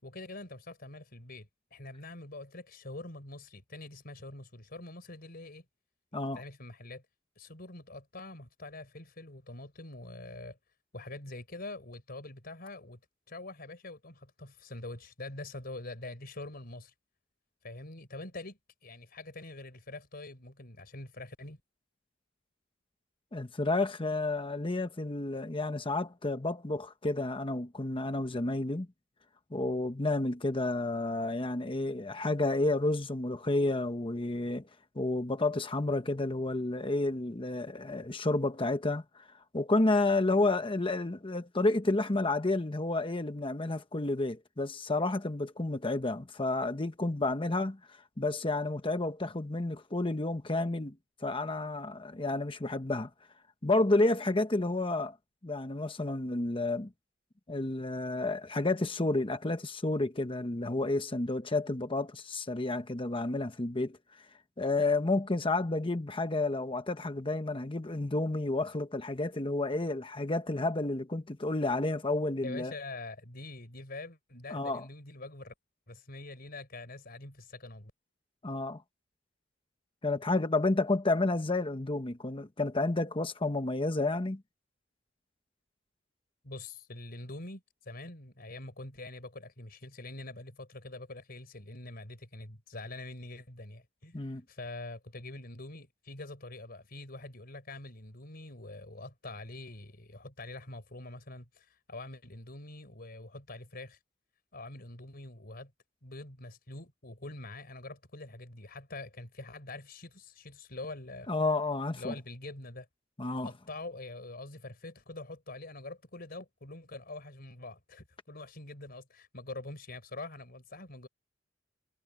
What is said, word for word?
وكده كده انت مش هتعرف تعملها في البيت. احنا بنعمل بقى، قلت لك الشاورما المصري التانية دي اسمها شاورما سوري. شاورما مصري دي اللي هي ايه، اه. بتتعمل في المحلات، صدور متقطعة محطوط عليها فلفل وطماطم و... وحاجات زي كده والتوابل بتاعها، وتتشوح يا باشا وتقوم حاططها في سندوتش. ده ده السندو... ده, ده دي الشاورما المصري. فاهمني؟ طب انت ليك يعني في حاجة تانية غير الفراخ؟ طيب ممكن عشان الفراخ تاني. الفراخ آه، ليا في ال... يعني ساعات بطبخ كده انا، وكنا انا وزمايلي وبنعمل كده. يعني ايه حاجة، ايه رز وملوخية و... وبطاطس حمرا كده، اللي هو ال- ايه ال- الشوربة بتاعتها. وكنا اللي هو ال- ال- طريقة اللحمة العادية اللي هو ايه اللي بنعملها في كل بيت، بس صراحة بتكون متعبة، فدي كنت بعملها. بس يعني متعبة وبتاخد منك طول اليوم كامل، فأنا يعني مش بحبها. برضه ليا في حاجات اللي هو يعني مثلا ال- الحاجات السوري، الاكلات السوري كده، اللي هو ايه السندوتشات البطاطس السريعه كده بعملها في البيت. آه، ممكن ساعات بجيب حاجه، لو هتضحك دايما هجيب اندومي واخلط الحاجات اللي هو ايه الحاجات الهبل اللي كنت تقول لي عليها في اول يا ال باشا دي دي فاهم، ده ده اه الاندومي دي الوجبة الرسمية لينا كناس قاعدين في السكن والله. اه كانت حاجه. طب انت كنت تعملها ازاي الاندومي؟ كن- كانت عندك وصفه مميزه يعني؟ بص الاندومي زمان ايام ما كنت يعني باكل اكل مش هيلثي، لان انا بقالي فتره كده باكل اكل هيلثي لان معدتي كانت زعلانه مني جدا يعني. امم. فكنت اجيب الاندومي في كذا طريقه بقى. في واحد يقول لك اعمل اندومي و- واقطع عليه، احط عليه لحمه مفرومه مثلا، او اعمل اندومي و- واحط عليه فراخ، او اعمل اندومي وهات بيض مسلوق وكل معاه. انا جربت كل الحاجات دي. حتى كان في حد عارف الشيتوس، الشيتوس اللي هو ال- اه اه اللي هو عارفه. اللي بالجبنه ده، اه قطعه آه، قصدي فرفيته كده وحطه عليه. انا جربت كل ده وكلهم كانوا اوحش من بعض كلهم وحشين جدا اصلا، ما جربهمش يعني بصراحه. انا بنصحك ما تجربش.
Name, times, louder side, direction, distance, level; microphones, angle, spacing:
voice 1, 0.0-5.6 6.3-7.0 7.4-10.6 10.9-13.0 13.3-16.9 17.6-21.6 72.4-75.5 75.9-77.9 86.4-94.2 94.5-104.0 104.5-105.7 106.0-111.3 111.9-112.9 113.4-121.1, left 2 dB, 50° left, 4.4 m, -45 dB
voice 2, 23.3-28.9 29.5-34.7 35.0-39.2 39.5-47.8 48.2-50.9 51.2-53.1 53.6-55.2 55.4-56.9 57.5-64.0 64.6-72.7 74.5-74.8 78.4-78.8 80.0-84.4 94.1-94.4 111.3-112.1 113.2-113.5, left 2 dB, 25° left, 1.0 m, -30 dB
head